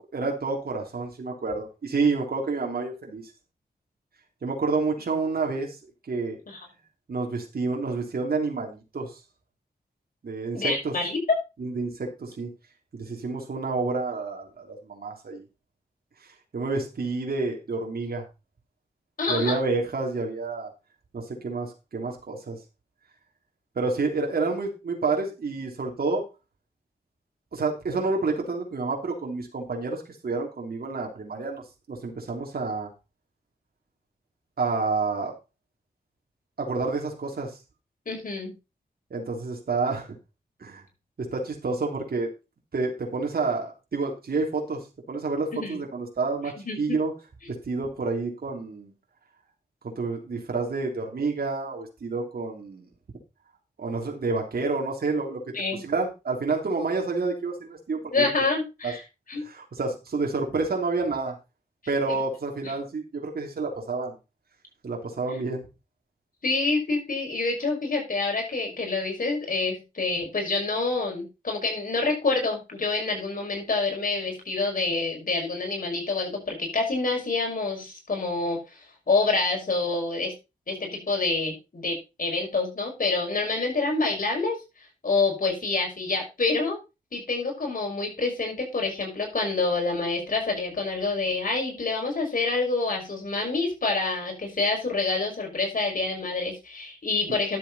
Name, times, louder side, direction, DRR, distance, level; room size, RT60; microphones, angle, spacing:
voice 1, 0.0-3.3 4.4-5.7 6.1-6.4 7.1-9.2 10.2-10.9 11.6-12.5 12.9-15.4 16.2-18.2 19.3-20.7 21.1-22.6 23.7-26.2 27.5-31.6 31.9-32.9 34.6-35.3 36.6-37.6 39.1-40.2 40.6-40.8 41.3-42.3 42.7-47.1 47.6-48.9 49.8-52.9 53.8-55.4 55.8-58.3 58.8-58.9 59.4-61.3 61.9-64.1 64.8-65.6 97.3-97.4, right 3 dB, 70° right, 0 dB, 3.2 m, -29 dB
voice 2, 10.5-11.2 19.2-19.6 38.1-38.5 45.5-45.8 46.7-47.0 55.5-55.8 58.1-59.0 59.3-59.4 62.1-62.2 62.6-62.7 66.4-80.3 80.7-84.6 85.0-86.8 87.1-97.6, left 3 dB, 55° left, 1 dB, 6.0 m, -27 dB
12.0 x 7.6 x 4.1 m, 0.28 s
cardioid pair, 50°, 16 cm